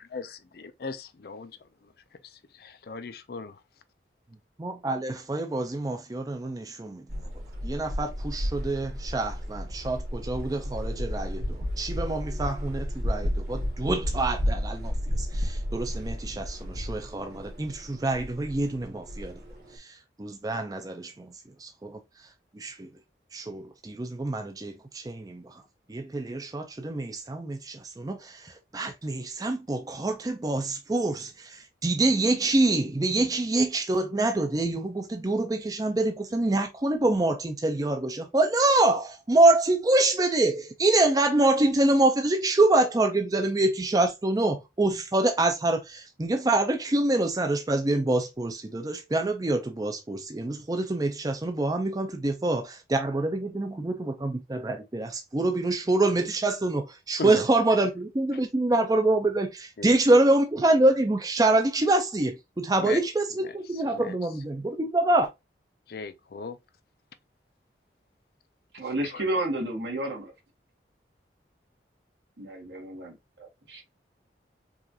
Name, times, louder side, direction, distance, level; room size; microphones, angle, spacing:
voice 1, 0.0-3.6 57.2-57.4 59.8-59.9 62.8-63.0 63.4-64.2 65.9-66.6 69.0-69.2, left 4 dB, 60° left, 0.5 m, -38 dB
voice 2, 4.6-7.0 7.6-19.4 19.8-21.3 21.6-22.0 22.5-22.9 23.3-25.5 25.9-65.3, right 2 dB, 20° right, 0.4 m, -26 dB
sound 1, 7.1-19.8, equal, 60° right, 1.8 m, -32 dB
voice 3, 68.7-70.3 72.4-73.8, right 1 dB, 75° right, 1.9 m, -32 dB
4.7 x 2.5 x 2.7 m
head